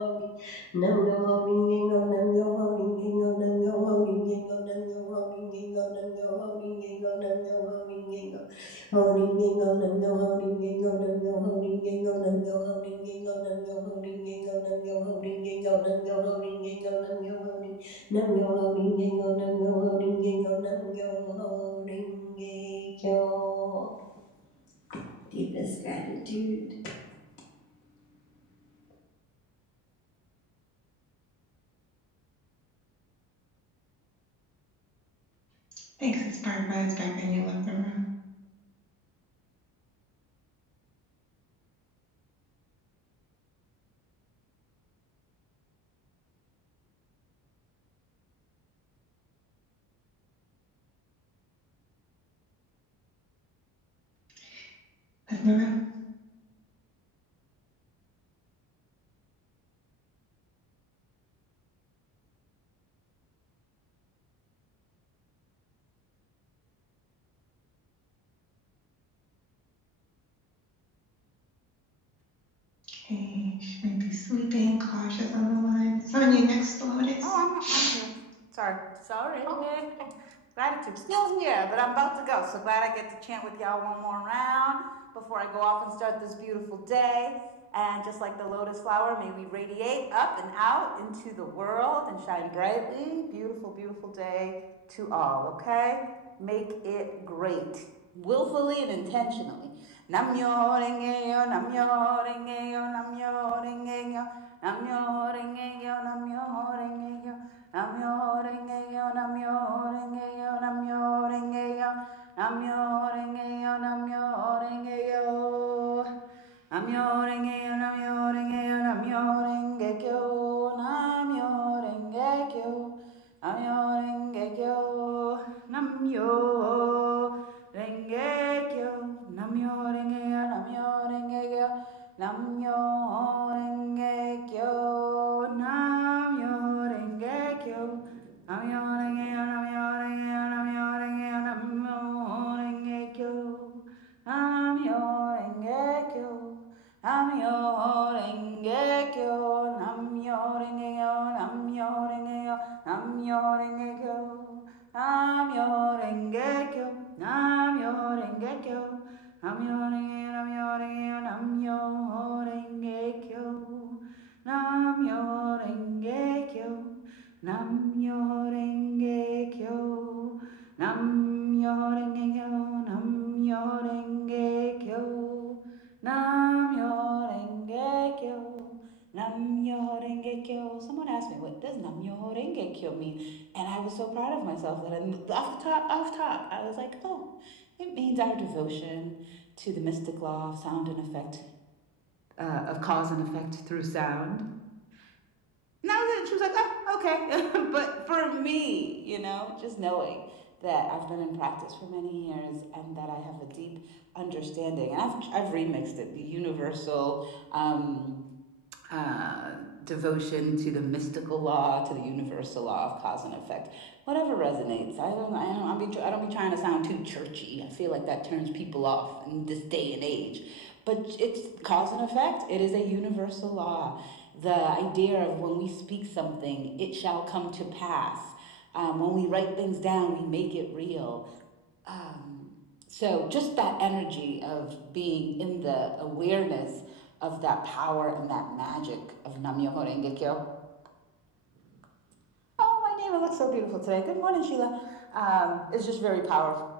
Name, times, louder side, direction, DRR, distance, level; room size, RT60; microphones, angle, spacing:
voice 1, 0.0-23.9 24.9-25.0 25.3-26.9, right 1 dB, 35° left, -5 dB, 0.6 m, -29 dB
voice 2, 36.0-38.0 54.4-54.7 55.3-55.8 72.9-77.3 77.6-78.0, left 1 dB, 5° left, -7 dB, 0.8 m, -27 dB
voice 3, 77.2-78.1 78.6-78.8 79.1-84.8 85.1-87.3 87.7-94.5 94.9-96.0 96.4-97.8 98.1-104.3 104.6-107.4 107.7-111.9 112.4-116.1 116.7-122.9 123.4-127.3 127.7-131.7 132.2-143.8 144.3-146.6 147.0-152.6 152.9-154.6 154.9-159.0 159.4-164.0 164.4-175.6 176.0-178.8 179.1-191.4 192.4-194.4 195.0-195.1 195.8-200.2 200.6-203.7 204.1-208.2 208.8-231.2 231.8-232.5 232.9-236.7 236.9-239.0 239.2-240.4 242.6-246.6, right 6 dB, 85° right, 6 dB, 0.5 m, -30 dB
3.7 x 2.0 x 2.6 m, 1.1 s
cardioid pair, 125°, 41 cm